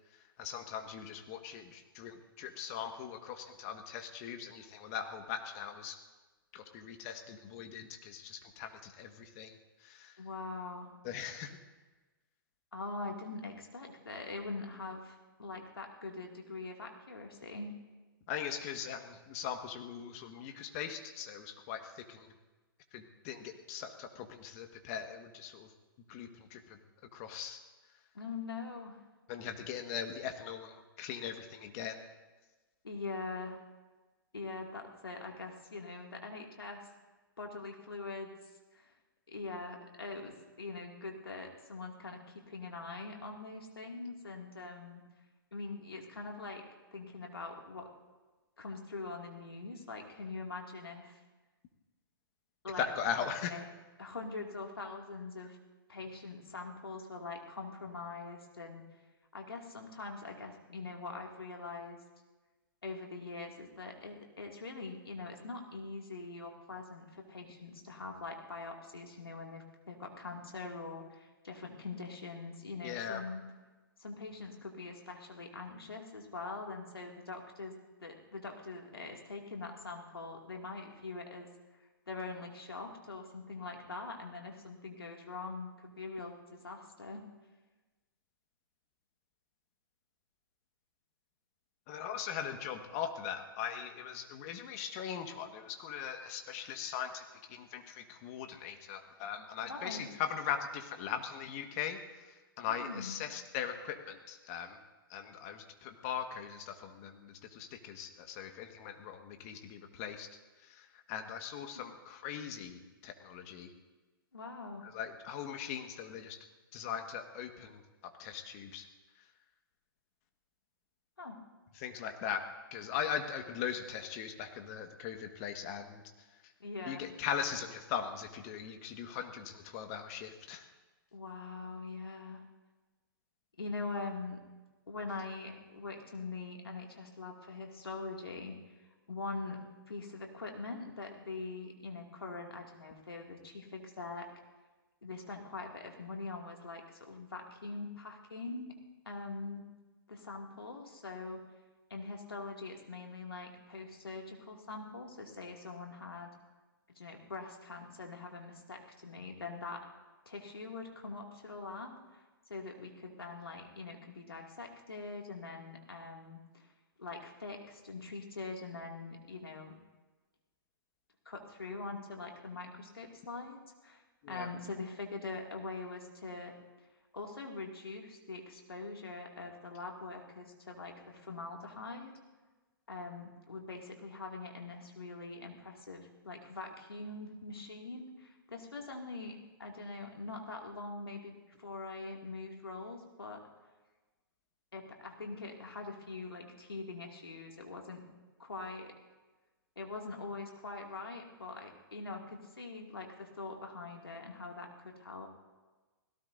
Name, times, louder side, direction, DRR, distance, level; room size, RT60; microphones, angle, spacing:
voice 1, 0.4-6.0 6.5-9.6 9.9-10.1 11.0-11.6 18.3-22.3 22.9-25.7 26.1-26.8 27.1-27.6 29.3-32.0 52.8-53.5 72.8-73.2 91.9-97.2 97.5-102.0 102.6-104.8 105.1-110.3 111.1-113.7 114.9-116.4 116.7-118.9 121.8-122.4 122.7-126.0 126.9-130.6 174.2-174.5, left 8 dB, 40° left, 6 dB, 1.6 m, -40 dB
voice 2, 10.2-10.9 12.7-17.7 28.1-29.0 32.8-33.6 34.3-36.8 37.4-38.3 38.7-38.9 39.3-45.0 45.5-46.6 46.9-47.9 48.6-51.2 52.6-52.9 53.1-53.6 54.0-55.6 55.9-58.8 59.3-62.0 62.8-73.4 74.0-81.5 82.1-87.2 99.6-100.1 102.7-103.1 111.7-111.9 114.3-114.9 121.2-121.4 126.6-127.1 131.1-132.4 133.6-134.4 134.9-138.6 139.1-144.3 145.0-148.7 149.1-149.7 150.1-151.4 151.9-156.3 156.9-159.8 160.3-162.2 162.5-166.7 167.0-169.8 171.3-176.5 177.1-182.1 182.9-193.4 194.7-198.1 198.4-198.9 199.8-205.3, left 3 dB, 85° left, 1 dB, 2.4 m, -43 dB
30.0 x 17.5 x 2.7 m, 1.2 s
figure-of-eight pair, 115°, 12 cm